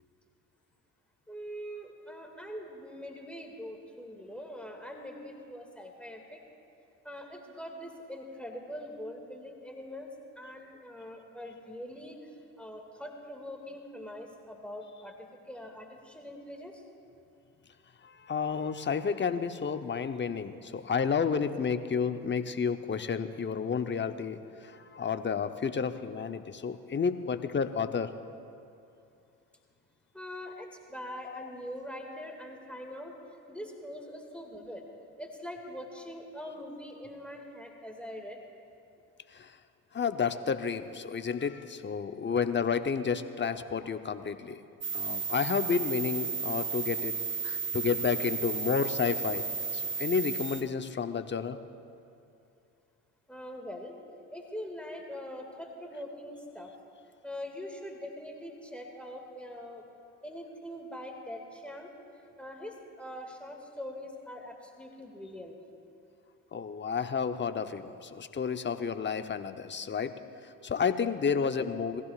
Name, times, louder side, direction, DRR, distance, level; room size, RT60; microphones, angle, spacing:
voice 1, 1.3-6.4 7.0-10.1 10.4-12.2 12.6-16.8 30.1-33.1 33.5-34.8 35.2-38.4 53.3-54.0 54.3-56.7 57.2-59.8 60.2-61.9 62.4-65.6 71.4-71.7, equal, 5° left, 2 dB, 2.2 m, -43 dB
voice 2, 18.0-28.1 31.2-31.5 39.3-39.5 39.9-44.6 44.9-47.1 47.4-49.4 49.7-51.6 66.5-70.2 70.6-72.0, left 6 dB, 25° left, 9 dB, 0.8 m, -31 dB
sound 1, 44.8-50.6, right 5 dB, 30° right, 1.4 m, -33 dB
21.0 x 15.0 x 2.5 m, 2.6 s
hypercardioid pair, 55°, 42 cm